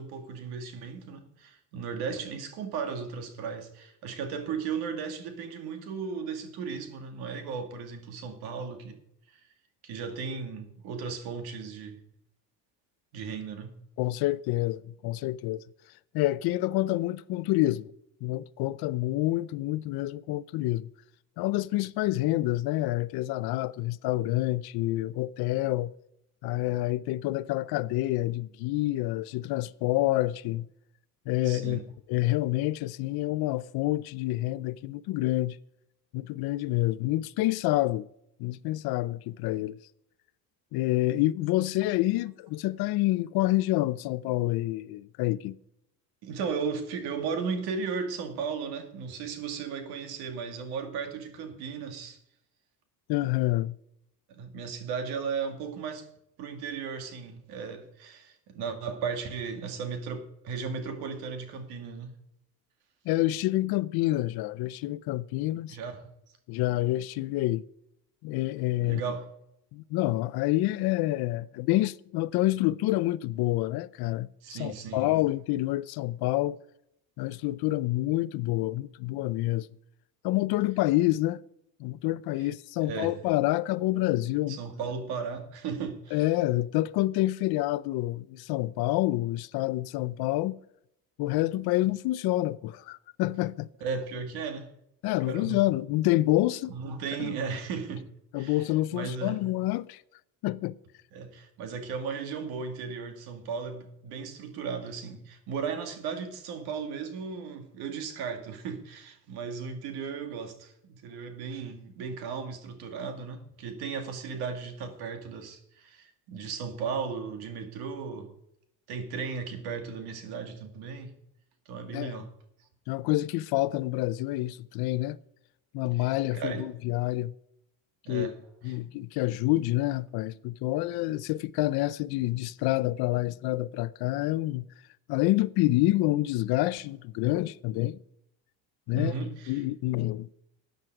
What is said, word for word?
um pouco de investimento, né? O Nordeste nem se compara às outras praias. Acho que até porque o Nordeste depende muito desse turismo, né? Não é igual, por exemplo, São Paulo, que, que já tem outras fontes de, de renda, né? Com certeza, com certeza. É, aqui ainda conta muito com o turismo, conta muito, muito mesmo com o turismo. É uma das principais rendas, né? Artesanato, restaurante, hotel, aí tem toda aquela cadeia de guias, de transporte. É, é, Sim. é realmente assim, é uma fonte de renda aqui muito grande, muito grande mesmo, indispensável, indispensável aqui para eles. É, e você aí, você está em qual região de São Paulo aí, Kaique? Então, eu, fi- eu moro no interior de São Paulo, né? Não sei se você vai conhecer, mas eu moro perto de Campinas. Aham. Minha cidade ela é um pouco mais pro interior, assim, é, na, na parte, nessa metro, região metropolitana de Campinas, né? É, eu estive em Campinas já, já estive em Campinas, Já? já, já estive aí. É, é, Legal. não, aí é, é bem, est- tem uma estrutura muito boa, né, cara? Sim, São sim. Paulo, interior de São Paulo, é uma estrutura muito boa, muito boa mesmo. É o motor do país, né? É o motor do país. São Paulo É, parar, acabou o Brasil. São Paulo, Pará. É, tanto quando tem feriado em São Paulo, o estado de São Paulo, o resto do país não funciona, pô. É, pior que é, né? É, não Caramba. funciona. Não tem bolsa, Não tem, é. a bolsa não Mas, funciona, é, não abre. mas aqui é uma região boa, interior de São Paulo, é bem estruturado, assim. Morar na cidade de São Paulo mesmo, eu descarto. Mas o interior eu gosto. O interior é bem, bem calmo, estruturado, né? Que tem a facilidade de estar perto das, de São Paulo, de metrô. Tem trem aqui perto da minha cidade também. Então é bem É, legal. é uma coisa que falta no Brasil, é isso, o trem, né? Uma malha Cara, ferroviária que, é, que, que ajude, né, rapaz? Porque olha, você ficar nessa de, de estrada para lá, estrada para cá, é um, além do perigo, é um desgaste muito grande também, né? uhum. E,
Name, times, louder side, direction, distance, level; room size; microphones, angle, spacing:
voice 1, 0.0-9.0 9.8-12.0 13.1-13.7 31.4-31.8 46.2-52.2 54.3-56.1 56.4-62.1 65.7-66.0 68.8-69.3 74.4-75.1 82.8-83.1 84.5-86.2 93.8-94.7 95.2-95.6 96.7-98.1 98.4-98.6 98.9-99.4 101.1-118.3 118.9-121.1 121.7-122.3 126.0-126.6 128.0-128.3 128.7-128.8 138.9-139.6, right 5 dB, 85° right, 2.3 m, -36 dB
voice 2, 14.0-15.6 16.1-17.9 18.2-20.9 21.4-25.9 26.4-30.7 31.3-31.8 32.1-35.6 36.1-38.1 38.4-39.8 40.7-45.6 53.1-53.8 63.1-65.8 66.5-67.6 68.2-69.0 69.7-76.6 77.2-79.7 80.2-81.4 81.8-84.6 86.1-90.6 91.2-93.7 95.0-96.7 97.2-97.3 98.3-100.0 100.4-100.8 121.9-122.2 122.9-125.2 125.7-127.3 128.1-128.3 128.6-134.6 135.1-138.0 138.9-139.1 139.5-140.3, left 17 dB, 75° left, 0.6 m, -28 dB
13.5 x 9.4 x 4.8 m
cardioid pair, 140°, 37 cm